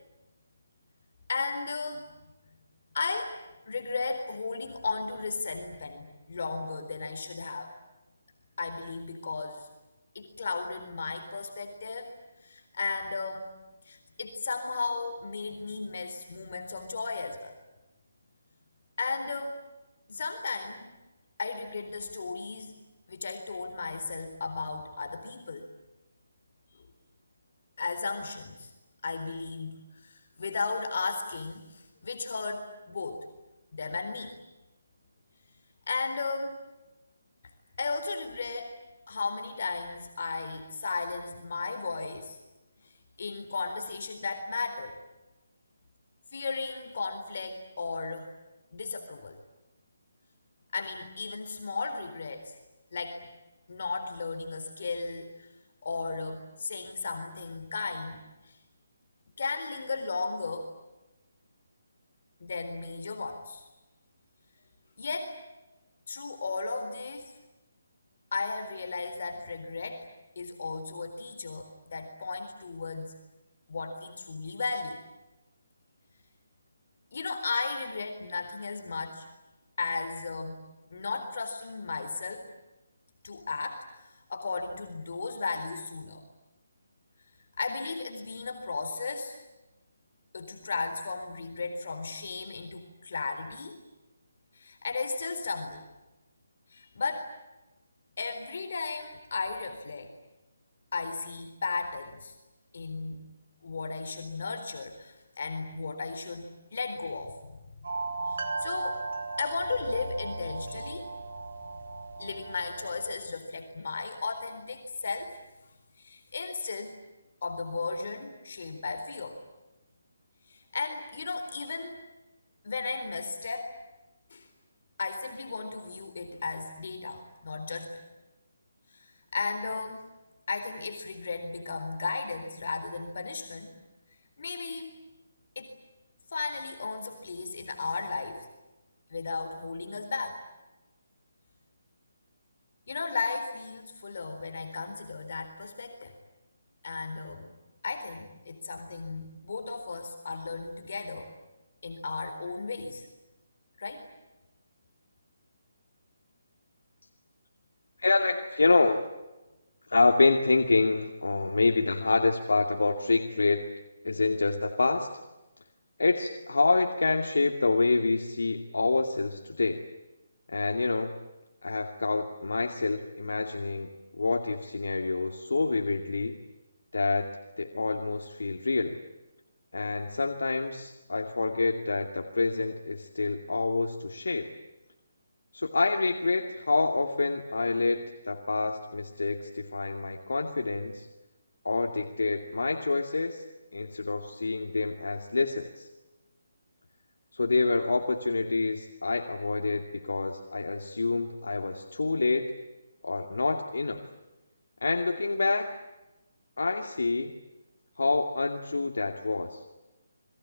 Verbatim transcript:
And uh, I regret holding on to resentment longer than I should have. I believe because it clouded my perspective and um, it somehow made me miss moments of joy as well. And uh, sometimes I regret the stories which I told myself about other people, assumptions I believed without asking, which hurt both them and me. And um, I also regret how many times I silenced my voice in conversation that mattered, fearing conflict or disapproval. I mean, even small regrets like not learning a skill or uh, saying something kind can linger longer than major ones. Yet, through all of this, I have realized that regret is also a teacher that points towards what we truly value. You know, I regret nothing as much as um, not trusting myself to act according to those values sooner. I believe it's been a process uh, to transform regret from shame into clarity, and I still stumble. But every time I reflect, I see patterns in what I should nurture and what I should let go of. So I want to live intentionally, living my choices reflect my authentic self instead of the version shaped by fear. And you know, even when I misstep, I simply want to view it as data, not judgment. And um, I think if regret becomes guidance rather than punishment, maybe it finally earns a place in our lives without holding us back. You know, life feels fuller when I consider that perspective. And um, I think it's something both of us are learning together in our own ways, right? Yeah, like, you know, I've been thinking, uh, maybe the hardest part about regret isn't just the past, it's how it can shape the way we see ourselves today. And, you know, I have caught myself imagining what if scenarios so vividly that they almost feel real. And sometimes I forget that the present is still ours to shape. So I regret how often I let the past mistakes define my confidence or dictate my choices instead of seeing them as lessons. So there were opportunities I avoided because I assumed I was too late or not enough. And looking back, I see how untrue that was.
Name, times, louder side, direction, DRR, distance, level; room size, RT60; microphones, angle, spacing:
voice 1, 1.3-2.1 2.9-3.4 3.7-7.7 8.6-9.7 10.1-12.1 12.4-13.5 13.8-17.6 19.0-19.5 20.1-20.9 21.4-22.7 23.1-25.7 26.7-26.9 27.8-28.7 29.0-33.3 33.7-34.3 35.9-36.6 37.8-38.7 39.1-42.4 42.8-42.9 43.2-44.9 46.3-48.3 48.7-49.4 50.7-52.5 52.9-53.2 53.7-55.5 55.8-58.2 58.4-58.6 59.4-60.7 62.4-63.7 65.0-65.3 66.1-67.3 68.3-70.1 70.4-73.2 73.7-75.0 77.1-79.3 79.8-82.5 83.2-86.2 87.6-89.4 90.3-93.8 94.5-95.8 96.7-97.3 98.2-100.1 100.9-102.3 102.7-103.2 103.6-107.9 108.2-109.0 109.4-111.1 112.2-115.3 116.0-116.9 117.4-119.4 120.5-122.0 122.6-123.7 124.3-124.5 125.0-128.0 128.9-130.0 130.5-133.7 134.4-135.0 135.6-135.7 136.3-138.5 139.1-140.4 142.9-146.1 146.8-147.5 147.8-151.3 151.8-153.1 153.8-154.0, left 4 dB, 50° left, 4 dB, 3.9 m, -35 dB
sound 1, 107.8-113.1, right 3 dB, 60° right, 5.4 m, -36 dB
voice 2, 158.0-159.0 159.9-163.7 164.0-165.1 166.0-169.8 170.5-171.1 171.6-173.9 174.2-176.4 176.9-177.3 177.6-179.0 179.7-184.5 185.5-191.1 191.6-193.4 193.7-195.9 197.3-202.5 203.0-204.0 204.8-205.7 206.6-207.3 208.0-209.6, left 3 dB, 85° left, 3 dB, 2.5 m, -27 dB
29.0 x 23.0 x 8.7 m, 1.0 s
hypercardioid pair, 175°, 0 cm